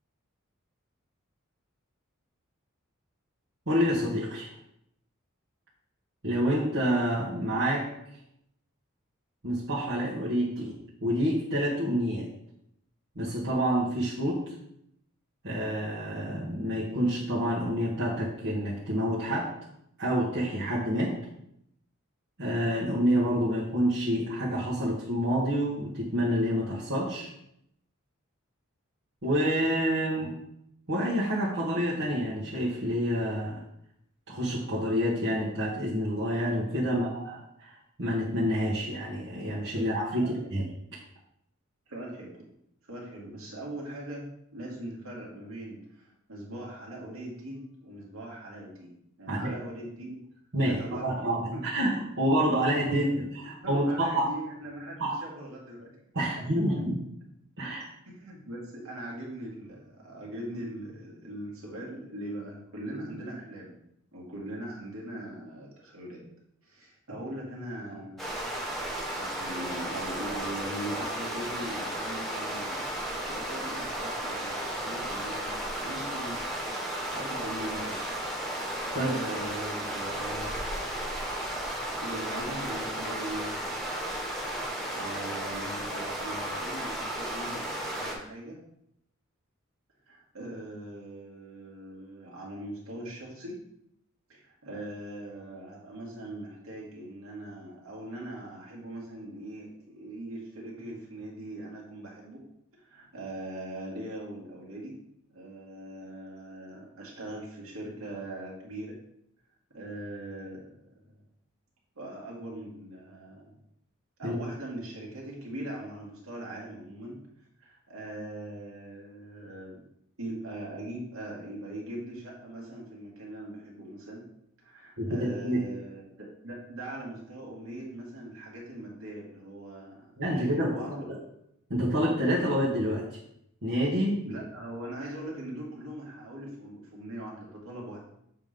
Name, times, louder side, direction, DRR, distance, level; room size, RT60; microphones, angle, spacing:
voice 1, 3.7-4.5 6.2-7.9 9.4-10.7 11.0-12.3 13.1-14.4 15.4-19.5 20.0-21.2 22.4-27.3 29.2-30.4 30.9-33.6 34.3-40.6 40.9-41.0 49.3-49.5 50.5-54.3 55.0-55.2 56.1-57.0 57.6-57.9 78.9-79.2 114.2-114.4 125.0-125.6 130.2-130.7 131.1-131.2 131.7-133.0 133.6-134.2, equal, 60° right, -7 dB, 1.6 m, -28 dB
voice 2, 41.9-42.4 42.8-50.2 50.6-51.3 51.5-51.9 52.4-53.1 53.6-55.9 58.1-63.7 64.1-66.2 66.6-68.3 69.1-72.8 73.2-76.7 77.1-78.3 79.1-80.7 82.0-83.7 84.9-88.6 90.1-93.6 94.3-102.4 102.8-105.0 105.3-109.0 109.7-110.7 112.0-113.5 114.2-117.2 117.6-119.8 120.2-124.2 124.6-131.2 134.2-138.0, right 1 dB, 90° right, -3 dB, 2.3 m, -41 dB
sound 1, 68.2-88.1, right 1 dB, ahead, 1.3 m, -34 dB
7.6 x 3.8 x 5.2 m, 0.75 s
head